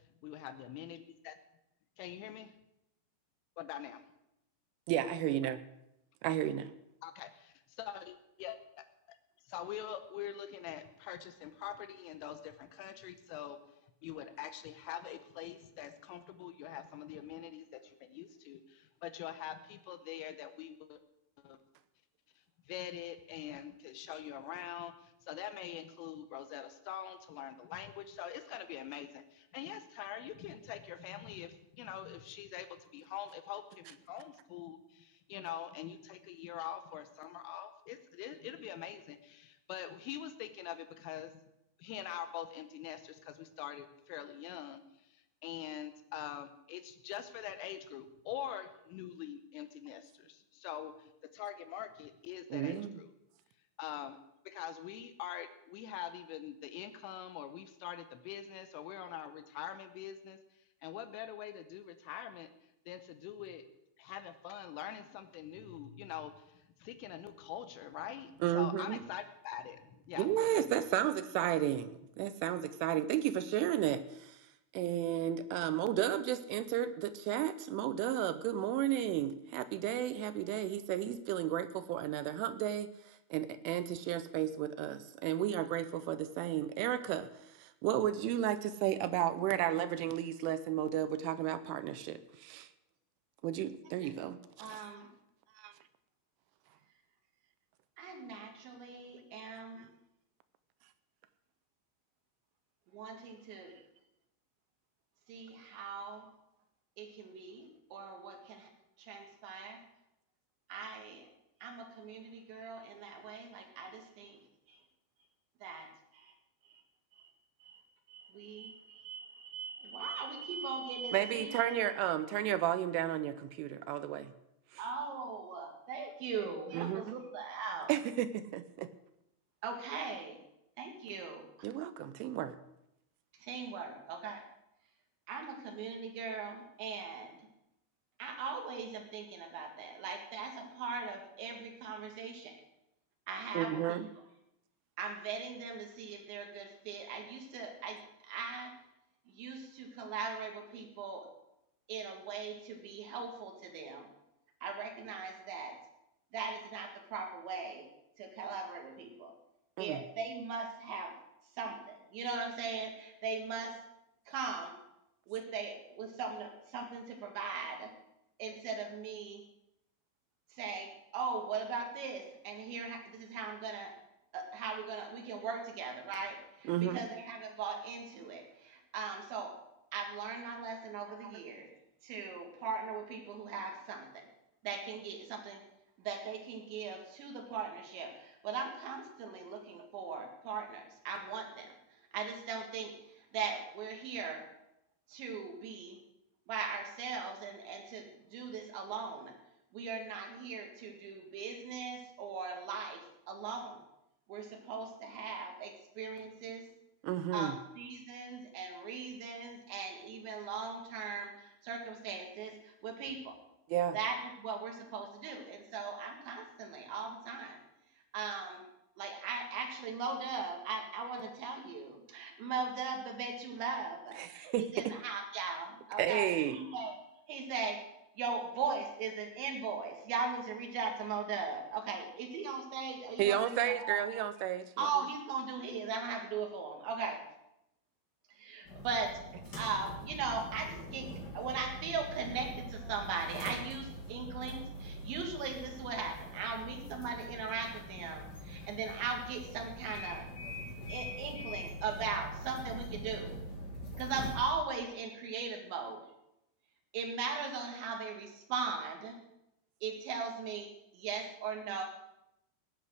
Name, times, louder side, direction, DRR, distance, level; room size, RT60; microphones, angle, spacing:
voice 1, 0.2-1.4 2.0-2.5 3.6-4.0 7.0-8.9 9.5-13.6 14.0-21.0 21.4-21.6 22.7-41.3 41.8-44.8 45.4-53.1 53.8-54.2 54.5-60.4 60.8-62.5 62.9-63.7 64.0-70.3, left 11 dB, 85° left, 9 dB, 3.4 m, -44 dB
voice 2, 4.9-5.6 6.2-6.7 52.5-52.9 68.4-69.0 70.2-74.4 74.7-82.9 83.3-87.3 87.6-92.7 93.4-94.9 95.6-95.7 121.1-124.3 124.7-124.8 126.7-127.2 127.9-128.9 131.6-132.6 143.5-144.1 159.8-160.0 176.7-177.0 181.2-181.3 189.8-189.9 207.0-207.6 213.7-214.0 224.2-224.9 226.0-226.6 233.2-234.9, right 12 dB, 80° right, 13 dB, 3.0 m, -33 dB
voice 3, 94.6-95.1 98.0-99.8 102.9-103.7 105.3-106.3 107.0-108.7 109.0-109.8 110.7-111.3 111.6-114.4 114.7-114.8 115.6-115.9 116.1-116.3 117.1-117.3 117.6-117.8 118.1-121.8 124.8-127.9 129.6-130.4 130.8-131.5 133.4-134.4 135.3-137.4 138.2-142.6 143.3-144.0 145.0-148.7 149.4-151.3 151.9-154.1 154.6-155.8 156.3-157.9 158.2-159.3 159.8-161.1 161.6-163.8 164.3-164.7 165.3-167.9 168.4-169.4 170.5-174.0 174.3-179.6 179.9-181.7 182.0-184.3 184.6-185.6 186.0-191.8 192.1-194.5 195.1-196.0 196.5-199.3 199.7-203.8 204.3-206.7 207.3-213.4 213.9-217.6 218.1-218.6 219.0-227.0 227.3-227.8 228.2-234.0 234.8-237.2 238.4-239.2 239.6-250.3 250.9-253.3 254.0-256.0 256.9-259.2 259.8-261.8, right 5 dB, 65° right, 3 dB, 4.0 m, -39 dB
sound 1, 238.6-254.5, equal, 50° left, 1.2 m, -43 dB
18.0 x 8.1 x 6.3 m, 0.82 s
omnidirectional pair, 5.8 m